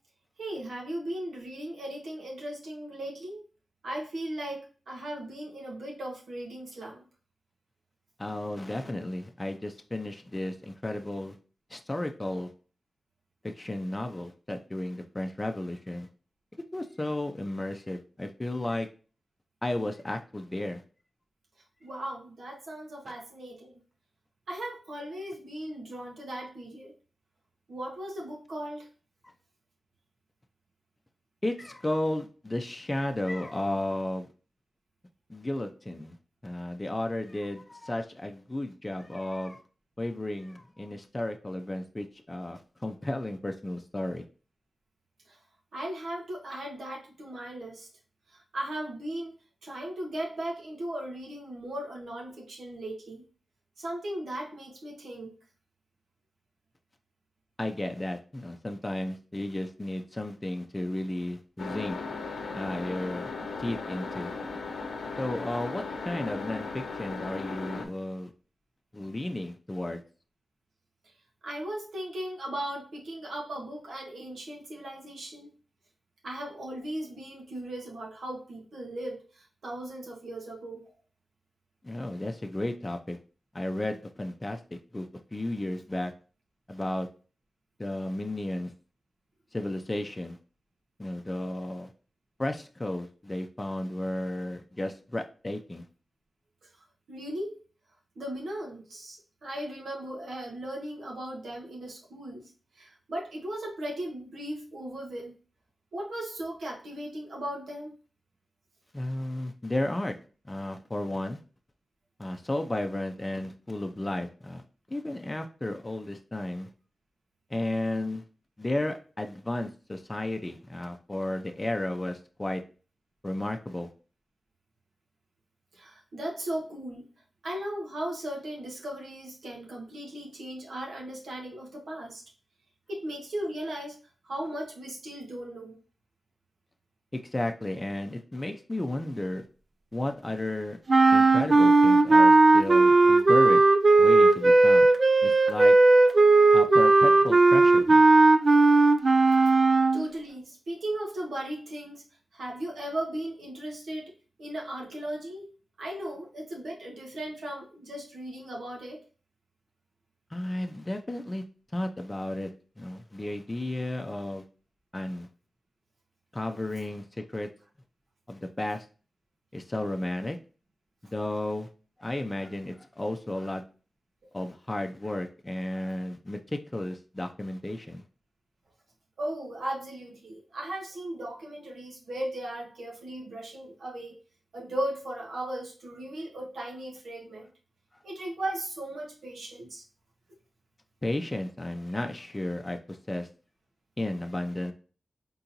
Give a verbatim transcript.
Hey, have you been reading anything interesting lately? I feel like I have been in a bit of reading slump. Oh, definitely. I just finished this incredible historical fiction novel set during the French Revolution. It was so immersive. I feel like I was actually there. Wow, that sounds so fascinating. I have always been drawn to that period. What was the book called? It's called The Shadow of Guillotine. Uh, the author did such a good job of wavering in historical events, which a compelling personal story. I'll have to add that to my list. I have been trying to get back into a reading more a non-fiction lately. Something that makes me think. I get that. You know, sometimes you just need something to really sink uh, your teeth into. So, uh, what kind of nonfiction are you uh, leaning towards? I was thinking about picking up a book on ancient civilization. I have always been curious about how people lived thousands of years ago. Oh, that's a great topic. I read a fantastic book a few years back about the Minion civilization. You know, the frescoes they found were just breathtaking. Really? The Minoans. I remember uh, learning about them in the schools, but it was a pretty brief overview. What was so captivating about them? Um, their art, uh, for one, uh, so vibrant and full of life, uh, even after all this time, and their advanced society uh, for the era was quite remarkable. That's so cool. I love how certain discoveries can completely change our understanding of the past. It makes you realize how much we still don't know. Exactly, and it makes me wonder what other incredible things are still buried, waiting to be found. It's like a perpetual treasure hunt. Totally. Speaking of the buried things, have you ever been interested in archaeology? I know it's a bit different from just reading about it. I've definitely thought about it. You know, the idea of uncovering secrets of the past is so romantic, though I imagine it's also a lot of hard work and meticulous documentation. Oh, absolutely. I have seen documentaries where they are carefully brushing away a dirt for hours to reveal a tiny fragment. It requires so much patience. Patience, I'm not sure I possess in abundance.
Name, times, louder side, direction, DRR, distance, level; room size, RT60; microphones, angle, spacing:
voice 1, 0.4-3.4 3.8-7.0 21.8-23.8 24.5-26.9 27.7-28.9 45.2-45.4 45.7-47.9 48.3-49.3 49.6-53.2 53.8-55.4 65.0-65.1 71.4-75.5 76.2-80.9 96.6-96.7 97.1-97.6 98.1-105.3 105.9-107.9 125.7-127.1 127.4-132.2 132.9-134.0 134.2-135.8 149.9-152.0 152.3-154.1 154.4-155.5 155.8-159.0 179.2-184.2 184.5-187.5 188.0-189.8, right 1 dB, 85° right, -1 dB, 1.2 m, -37 dB
voice 2, 8.2-11.3 11.7-12.5 13.4-16.1 16.7-18.9 19.6-20.8 31.4-34.3 35.3-36.2 36.4-39.6 40.0-44.2 57.6-62.0 62.5-63.3 63.6-64.3 65.2-68.3 68.9-70.0 81.8-83.2 83.5-86.1 86.7-87.1 87.8-88.7 89.5-90.4 91.0-91.9 92.4-95.8 108.9-110.2 110.4-111.4 112.2-114.6 114.9-116.7 117.5-118.2 118.6-122.6 123.2-123.9 137.1-139.4 139.9-140.8 141.1-143.6 144.0-144.9 145.2-145.8 146.5-148.0 160.3-161.4 161.7-162.5 162.8-164.4 164.9-165.3 166.3-167.5 168.3-168.8 169.5-170.4 171.0-171.7 172.0-173.6 174.3-178.0 191.0-193.3 194.0-194.7, left 1 dB, 25° left, 5 dB, 0.6 m, -33 dB
sound 1, 61.6-67.8, left 4 dB, 85° left, 0.7 m, -37 dB
sound 2, 140.9-150.1, right 3 dB, 45° right, 0.5 m, -18 dB
4.3 x 3.8 x 2.6 m, 0.37 s
cardioid pair, 70°, 0 cm